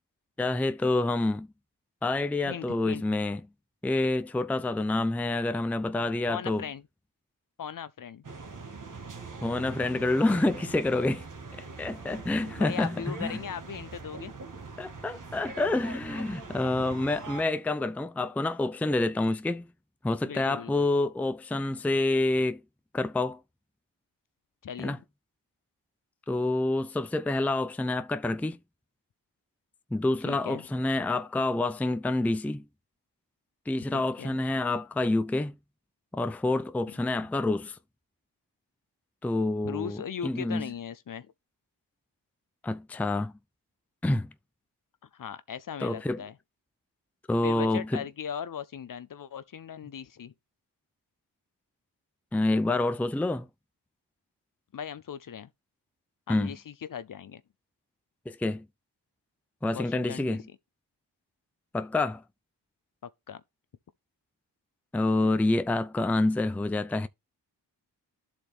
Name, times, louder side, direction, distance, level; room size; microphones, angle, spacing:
voice 1, 0.4-1.5 2.0-3.4 3.8-6.6 9.4-11.2 11.8-13.4 14.8-19.7 20.0-22.6 22.9-23.4 24.8-25.0 26.3-28.6 29.9-32.6 33.7-35.5 36.1-37.8 39.2-40.7 42.6-43.3 44.0-44.3 45.8-46.2 47.3-48.0 52.3-53.5 56.3-56.5 58.3-58.7 59.6-60.4 61.7-62.2 64.9-67.1, left 2 dB, 5° left, 0.5 m, -27 dB
voice 2, 2.4-3.0 6.3-6.8 7.6-8.3 12.3-14.3 20.2-20.9 24.6-25.0 30.2-30.7 33.9-34.4 39.6-41.3 45.1-46.3 47.4-50.3 54.7-55.5 56.3-57.4 59.7-60.6 63.3-63.4, left 8 dB, 50° left, 0.7 m, -38 dB
sound 1, 8.2-17.4, right 4 dB, 45° right, 1.7 m, -42 dB
11.5 x 4.0 x 3.2 m
supercardioid pair, 40°, 43 cm